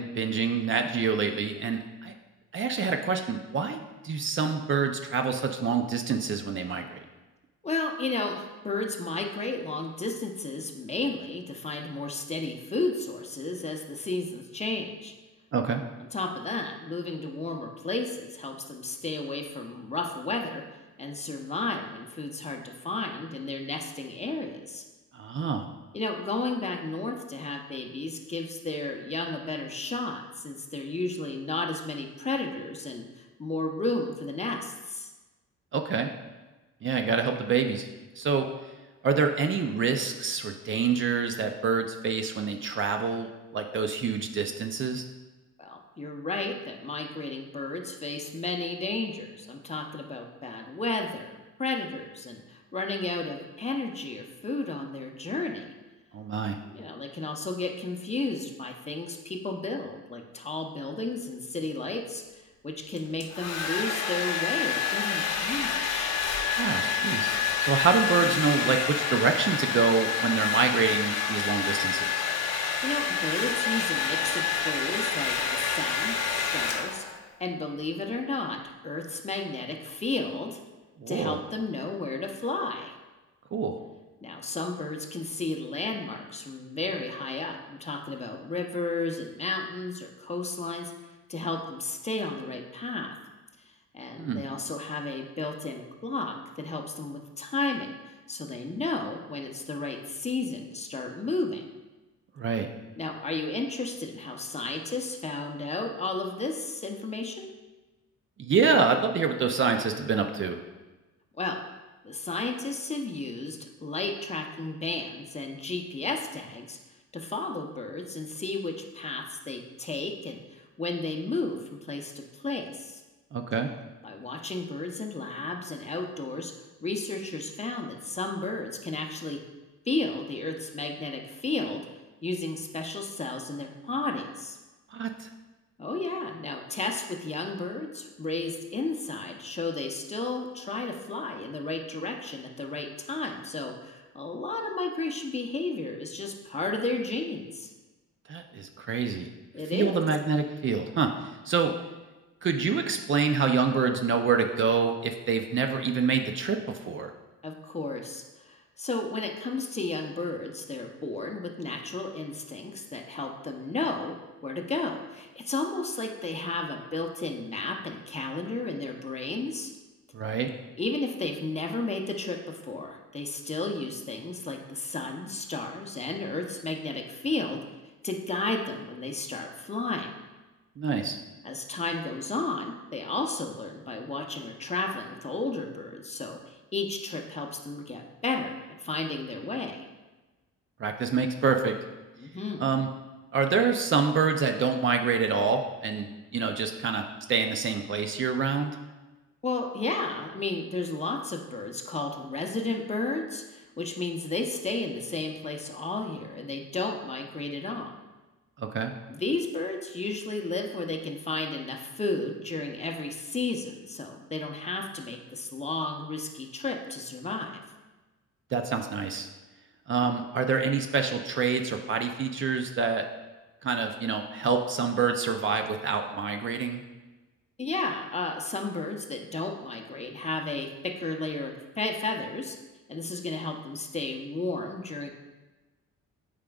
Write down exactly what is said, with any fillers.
Binging Nat Geo lately, and I, I actually had a question. Why do some birds travel such long distances when they migrate? Well, you know, birds migrate long distances mainly to find more steady food sources as the seasons change. Okay. On top of that, moving to warmer places helps them stay away from rough weather and survive when food's hard to find in their nesting areas. Ah, You know, going back north to have babies gives their young a better shot since there are usually not as many predators and more room for the nests. okay. Yeah, I gotta help the babies. So, are there any risks or dangers that birds face when they travel like those huge distances? Well, you're right that migrating birds face many dangers. I'm talking about bad weather, predators, and running out of energy or food on their journey. Oh my. You know, they can also get confused by things people build, like tall buildings and city lights, which can make them lose their way or feel confused. Oh, jeez. So, how do birds know like which direction to go when they're migrating these long distances? You know, birds use a mix of clues like the sun, stars, and believe it or not, Earth's magnetic field to help Whoa, them know where to fly. cool. Now, some birds can see landmarks from very high up. I'm talking about rivers and mountains or coastlines to help them stay on the right path. And they Hmm. also have a built in clock that helps them with timing so they know when it's the right season to start moving. Right. Now, are you interested in how scientists found out all of this information? Yeah, I'd love to hear what those scientists have been up to. Well, the scientists have used light tracking bands and G P S tags to follow birds and see which paths they take and when they move from place to place. Okay. By watching birds in labs and outdoors, researchers found that some birds can actually feel the Earth's magnetic field using special cells in their bodies. What? Oh, yeah. Now, tests with young birds raised inside show they still try to fly in the right direction at the right time. So, a lot of migration behavior is just part of their genes. That is crazy. It Feel the is. magnetic field, huh? So, could you explain how young birds know where to go if they've never even made the trip before? Of course. So, when it comes to young birds, they're born with natural instincts that help them know where to go. It's almost like they have a built in map and calendar in their brains. Right? Even if they've never made the trip before, they still use things like the sun, stars, and Earth's magnetic field to guide them when they start flying. Nice. As time goes on, they also learn by watching or traveling with older birds, so each trip helps them get better at finding their way. Practice makes perfect. Mhm. Um, are there some birds that don't migrate at all and, you know, just kind of stay in the same place year round? Well, yeah, I mean, there's lots of birds called resident birds, which means they stay in the same place all year and they don't migrate at all. Okay. These birds usually live where they can find enough food during every season, so they don't have to make this long, risky trip to survive. That sounds nice. Um, are there any special traits or body features that kind of, you know, help some birds survive without migrating? Yeah, uh, some birds that don't migrate have a thicker layer of fe- feathers, and this is going to help them stay warm during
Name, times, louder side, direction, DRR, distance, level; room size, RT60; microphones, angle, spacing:
voice 1, 0.0-2.1 2.5-7.0 15.5-15.8 25.1-25.7 35.7-36.1 36.8-37.9 38.2-38.5 39.0-43.3 43.5-45.1 56.1-56.6 66.5-72.2 81.0-81.4 83.5-83.8 94.2-94.4 102.4-102.7 108.4-110.6 123.3-123.7 134.9-135.3 148.3-149.3 149.7-151.7 152.4-157.1 170.1-170.5 180.8-181.2 190.8-191.7 192.6-192.9 193.3-198.7 208.6-208.9 218.5-219.3 219.9-223.0 223.6-226.8, right 5 dB, 40° right, 6 dB, 0.5 m, -27 dB
voice 2, 7.6-15.1 16.1-20.6 21.0-24.8 25.9-35.1 45.6-55.7 56.6-66.2 72.8-77.0 77.4-78.6 78.8-80.6 81.1-83.0 84.2-90.9 91.3-93.2 93.9-101.6 103.0-107.5 111.4-111.6 112.0-116.8 117.1-123.0 124.0-126.5 126.8-129.4 129.9-131.8 132.2-134.6 135.8-147.7 149.5-150.0 157.4-164.1 164.4-169.7 170.8-177.6 178.0-180.1 181.4-189.9 192.2-192.6 199.4-207.9 209.1-217.6 227.6-230.7 231.0-232.6 232.9-235.1, left 3 dB, 20° left, 3 dB, 0.7 m, -33 dB
Domestic sounds home sounds, 63.0-77.2, left 7 dB, 55° left, 0.7 m, -28 dB
8.4 x 5.0 x 2.3 m, 1.2 s
cardioid pair, 90°, 30 cm